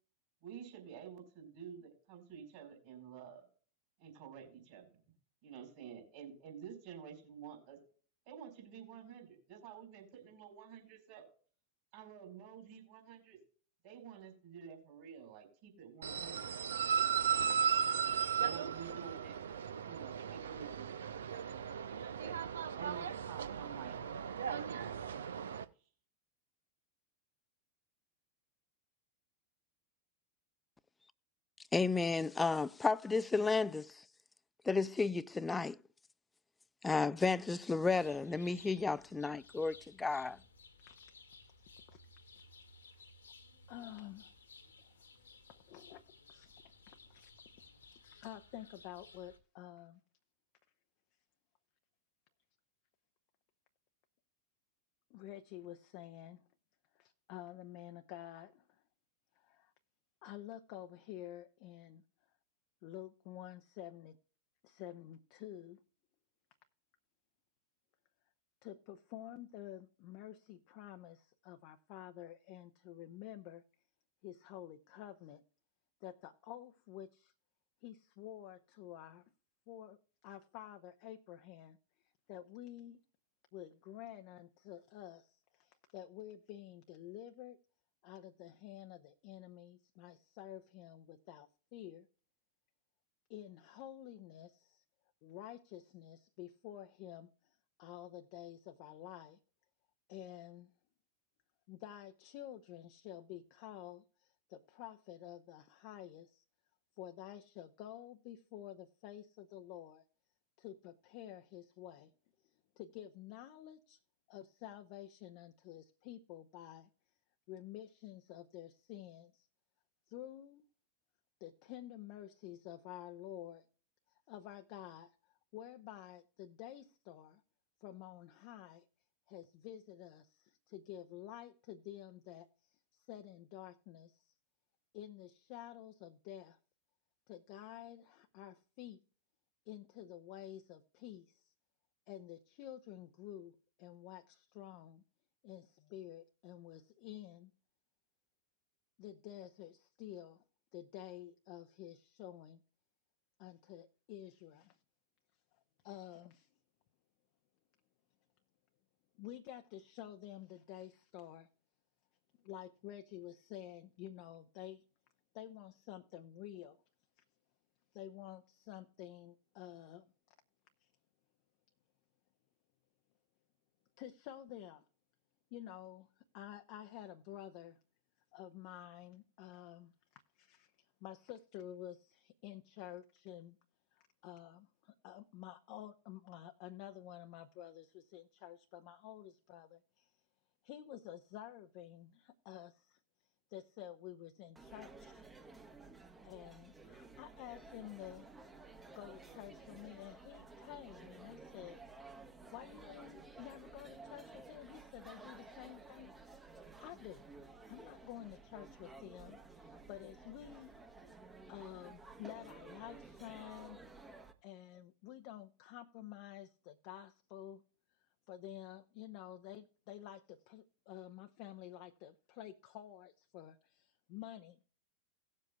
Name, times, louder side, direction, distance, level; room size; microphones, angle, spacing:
voice 1, 0.4-3.5 4.0-5.0 5.4-7.8 8.3-11.2 11.9-13.4 13.8-16.6 17.2-17.7 18.4-19.4 19.8-21.1 22.2-22.4 22.7-24.0 24.4-25.0, right 8 dB, 50° right, 4.5 m, -50 dB
sound 1, 16.0-25.6, right 7 dB, 65° right, 0.6 m, -36 dB
voice 2, 31.7-34.0 34.6-35.8 36.8-40.4, left 4 dB, 10° left, 0.4 m, -33 dB
sound 2, 37.9-49.4, left 4 dB, 70° left, 1.6 m, -59 dB
voice 3, 40.8-41.2 41.9-42.3 43.7-44.3 44.8-45.1 45.5-46.5 46.9-47.3 47.6-50.0 55.1-56.4 56.9-58.8 59.4-59.7 60.2-62.0 62.8-64.2 64.6-65.8 68.6-73.6 74.2-75.4 76.0-77.3 77.8-79.2 79.7-81.8 82.3-83.0 83.5-87.6 88.0-92.1 93.3-94.8 95.2-99.4 100.1-100.7 101.7-106.4 107.0-110.0 110.6-112.1 112.4-114.0 114.3-116.9 117.5-119.5 120.1-120.6 121.4-123.6 124.3-127.4 127.8-128.9 129.3-134.3 134.9-136.6 137.3-139.0 139.7-141.5 142.1-145.0 145.4-147.5 149.0-150.4 150.7-152.6 153.4-154.8 155.8-156.5 159.2-161.5 162.4-164.8 165.3-166.8 167.2-167.3 167.9-170.1 170.8-170.9 174.0-174.8 175.5-177.8 178.3-183.6 183.9-190.1 190.6-193.0 193.5-195.3 196.2-198.3 198.9-201.8 202.5-206.1 206.6-207.2 207.7-210.8 211.5-213.8 214.4-217.6 218.3-224.6, left 12 dB, 45° left, 0.7 m, -50 dB
sound 3, 194.5-214.3, right 3 dB, 10° right, 1.0 m, -55 dB
18.0 x 7.6 x 2.3 m
figure-of-eight pair, 90°, 0 cm